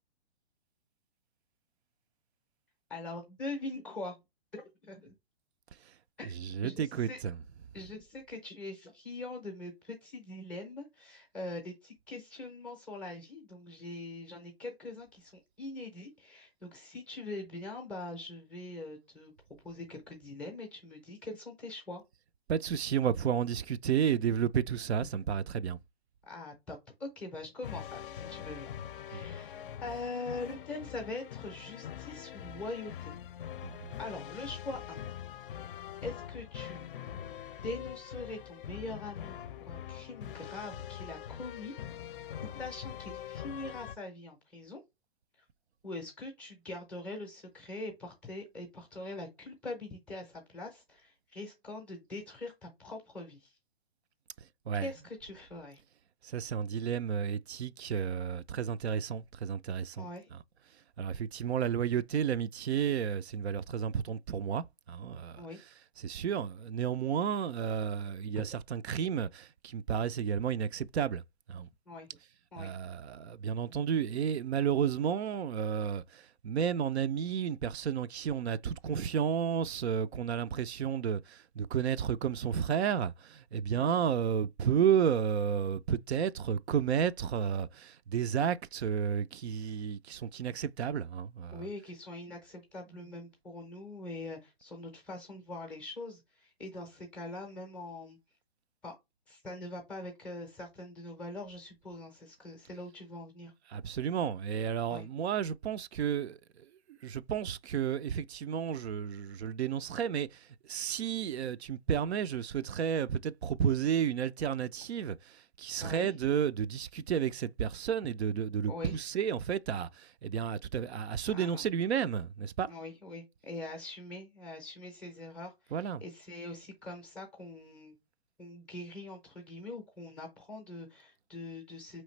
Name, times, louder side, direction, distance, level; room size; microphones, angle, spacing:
voice 1, 2.9-4.2 4.5-5.1 6.2-6.3 6.6-7.2 7.7-15.3 15.6-19.3 19.6-22.0 26.3-33.2 33.7-35.0 36.0-36.8 37.6-41.7 42.4-44.8 45.4-45.5 45.8-53.5 54.7-55.8 59.9-60.3 65.4-65.6 68.3-68.4 71.9-72.1 72.5-72.7 83.7-84.0 91.5-98.2 98.8-98.9 99.3-103.5 104.9-105.1 115.8-116.2 118.7-118.9 121.3-121.6 122.7-127.9 128.4-132.0, left 2 dB, 5° left, 0.5 m, -43 dB
voice 2, 6.2-7.4 22.5-25.8 29.1-29.2 33.6-33.9 54.7-54.9 56.2-60.4 61.0-65.6 66.0-71.2 71.5-71.7 72.6-91.7 93.0-93.1 103.7-122.7 125.7-126.0, right 8 dB, 85° right, 0.5 m, -32 dB
sound 1, 27.6-43.9, left 10 dB, 55° left, 0.4 m, -43 dB
4.8 x 3.1 x 3.1 m
hypercardioid pair, 155°, 32 cm